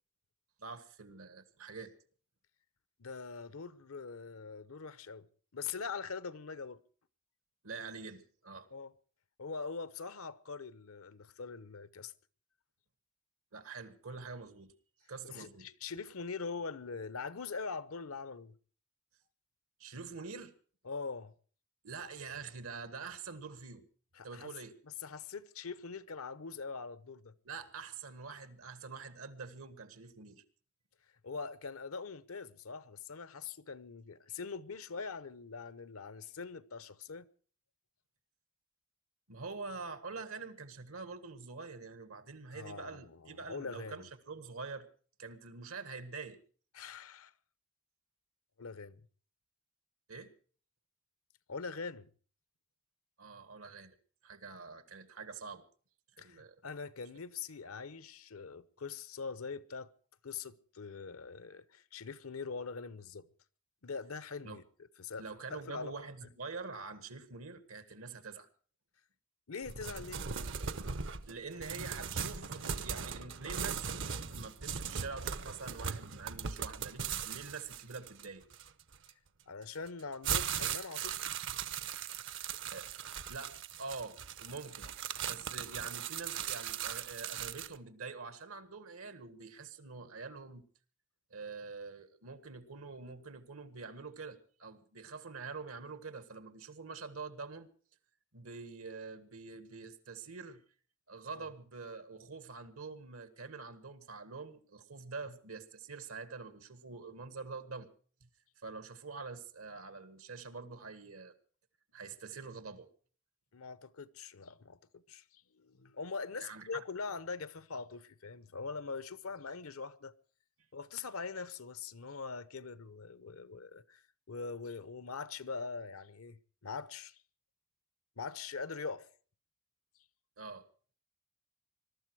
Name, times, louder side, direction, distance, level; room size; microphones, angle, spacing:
voice 1, 0.6-1.9 7.6-8.7 13.5-14.7 15.1-15.7 19.8-20.5 21.8-23.9 24.2-24.7 27.4-30.4 39.3-44.9 45.2-46.4 50.1-50.3 53.2-53.9 54.2-55.6 56.2-56.6 64.4-64.6 65.2-68.5 71.3-78.4 81.9-82.1 82.7-82.9 83.3-84.9 85.2-90.6 91.3-97.7 98.3-100.6 101.1-107.9 108.6-111.3 111.9-112.9 116.4-116.8 130.4-130.7, right 4 dB, 80° right, 1.7 m, -46 dB
voice 2, 3.0-5.3 5.5-6.8 8.7-8.9 9.4-12.1 15.2-18.5 20.8-21.3 24.2-24.5 25.0-27.3 31.2-37.3 42.5-44.1 46.7-47.3 48.6-49.0 51.5-52.1 56.2-59.9 60.2-63.3 63.8-64.6 65.0-65.2 65.5-65.9 69.5-70.2 79.5-81.2 101.4-101.5 113.5-120.1 120.7-124.0 124.3-127.2 128.2-129.1, left 4 dB, 80° left, 0.9 m, -43 dB
sound 1, 69.6-79.1 79.7-87.8, right 7 dB, 60° right, 0.9 m, -39 dB
21.5 x 12.5 x 4.7 m
head